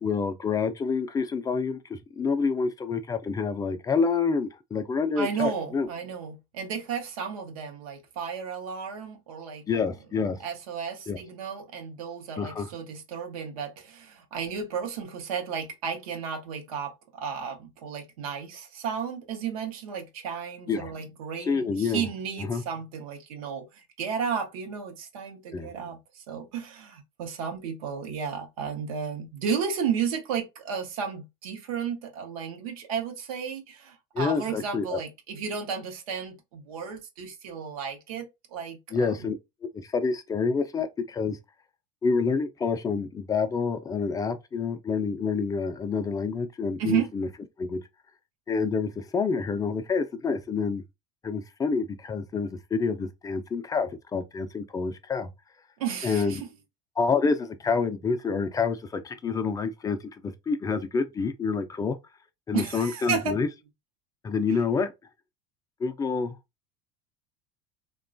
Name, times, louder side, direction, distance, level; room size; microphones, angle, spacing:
voice 1, 0.0-5.9 9.7-10.4 11.1-11.2 12.4-12.7 20.7-20.9 21.4-22.1 22.4-22.6 25.5-25.7 34.1-35.0 38.9-39.4 39.7-41.4 42.0-47.3 47.6-47.8 48.5-50.8 51.2-55.3 56.0-56.4 57.0-62.0 62.5-63.5 64.2-64.9 65.8-66.4, left 5 dB, 20° left, 0.3 m, -28 dB
voice 2, 5.2-9.6 10.4-39.1 46.8-47.1 55.8-56.5 62.5-63.4 64.5-64.6, right 7 dB, 90° right, 0.7 m, -33 dB
2.9 x 2.2 x 2.5 m
supercardioid pair, 105°, 18 cm